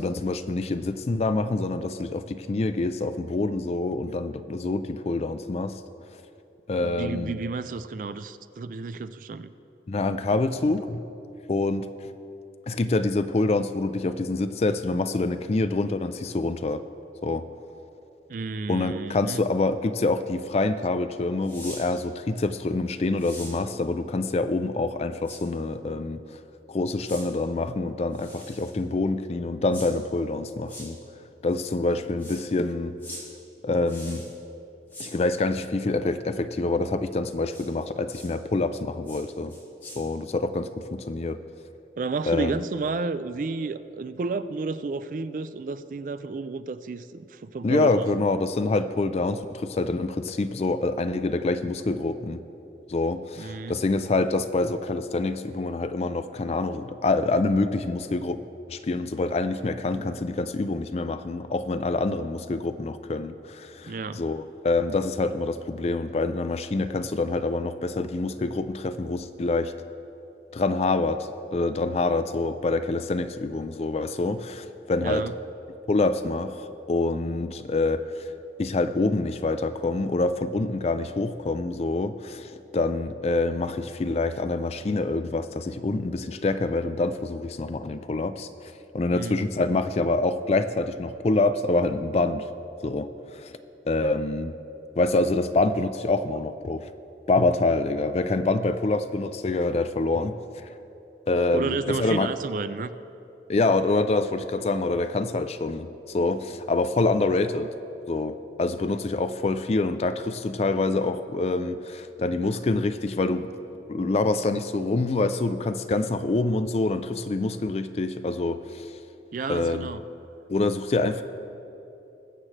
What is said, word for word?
dann zum Beispiel nicht im Sitzen da machen, sondern dass du dich auf die Knie gehst, auf den Boden so und dann so die Pulldowns machst. Ähm, wie, wie, wie meinst du das genau? Das, das habe ich nicht ganz verstanden. Na, ein Kabelzug und es gibt ja diese Pulldowns, wo du dich auf diesen Sitz setzt und dann machst du deine Knie drunter und dann ziehst du runter. So. Und dann kannst du aber, gibt es ja auch die freien Kabeltürme, wo du eher so Trizepsdrücken im Stehen oder so machst, aber du kannst ja oben auch einfach so eine ähm, große Stange dran machen und dann einfach dich auf den Boden knien und dann deine Pulldowns machen. Das ist zum Beispiel ein bisschen, ähm, ich weiß gar nicht, wie viel effektiver, aber das habe ich dann zum Beispiel gemacht, als ich mehr Pull-Ups machen wollte. So, das hat auch ganz gut funktioniert. Und dann machst du die ähm, ganz normal wie ein Pull-Up, nur dass du auf Lean bist und das Ding dann von oben runterziehst. Ja, genau, das sind halt Pull-Downs. Du triffst halt dann im Prinzip so einige der gleichen Muskelgruppen. So. Mhm. Das Ding ist halt, dass bei so Calisthenics-Übungen halt immer noch, keine Ahnung, alle möglichen Muskelgruppen spielen und sobald eine nicht mehr kann, kannst du die ganze Übung nicht mehr machen, auch wenn alle anderen Muskelgruppen noch können. Ja. So, ähm, das ist halt immer das Problem und bei einer Maschine kannst du dann halt aber noch besser die Muskelgruppen treffen, wo es vielleicht dran habert, äh, dran hadert, so bei der Calisthenics-Übung, so, weißt du, wenn ja. halt Pull-Ups mache und äh, ich halt oben nicht weiterkomme oder von unten gar nicht hochkomme, so, dann äh, mache ich vielleicht an der Maschine irgendwas, dass ich unten ein bisschen stärker werde und dann versuche ich es nochmal an den Pull-Ups. Und in der Zwischenzeit mache ich aber auch gleichzeitig noch Pull-Ups, aber halt mit einem Band, so. Ähm, weißt du, also das Band benutze ich auch immer noch, Bro. Barberteil, Digga. Wer kein Band bei Pull-Ups benutzt, Digga, der hat verloren. Ähm, oder der ist eine Maschine einzureiten, ne? Ja, oder, oder das wollte ich gerade sagen, oder der kann es halt schon, so. Aber voll underrated, so. Also benutze ich auch voll viel und da triffst du teilweise auch ähm, dann die Muskeln richtig, weil du laberst da nicht so rum, weißt du, du kannst ganz nach oben und so, dann triffst du die Muskeln richtig, also... Ja, äh, genau. Oder such dir einfach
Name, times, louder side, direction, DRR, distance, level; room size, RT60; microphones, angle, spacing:
voice 1, 0.0-5.8 6.7-7.4 9.9-11.0 11.5-11.9 12.7-16.8 17.2-17.4 18.7-26.2 26.7-31.0 31.4-32.9 33.6-34.3 35.0-39.5 40.0-41.4 42.3-42.5 47.6-52.4 52.9-58.4 58.7-69.7 70.5-75.3 75.9-78.3 78.6-88.5 88.9-92.5 92.8-93.5 93.9-94.5 95.0-96.8 97.3-100.4 101.3-102.3 103.5-107.7 108.1-113.5 113.9-118.8 119.5-119.9 120.5-121.2, left 2 dB, 35° left, 11 dB, 0.4 m, -26 dB
voice 2, 6.8-9.5 18.3-19.4 42.0-48.1 53.4-53.8 63.8-64.2 75.0-75.3 89.1-89.4 101.5-102.9 119.3-120.0, right 4 dB, 45° right, 12 dB, 0.3 m, -31 dB
sound 1, 21.4-21.8 23.2-23.5 25.3-25.4 27.0-27.2 28.1-28.8 29.7-29.9 30.7-30.9 32.2-32.4 33.0-33.2 33.9-34.3 34.9-35.1 37.5-37.7 38.1-38.3 39.1-39.2 39.5-40.0, left 1 dB, 10° left, 2.4 m, -42 dB
21.0 x 7.4 x 3.3 m, 2.9 s
head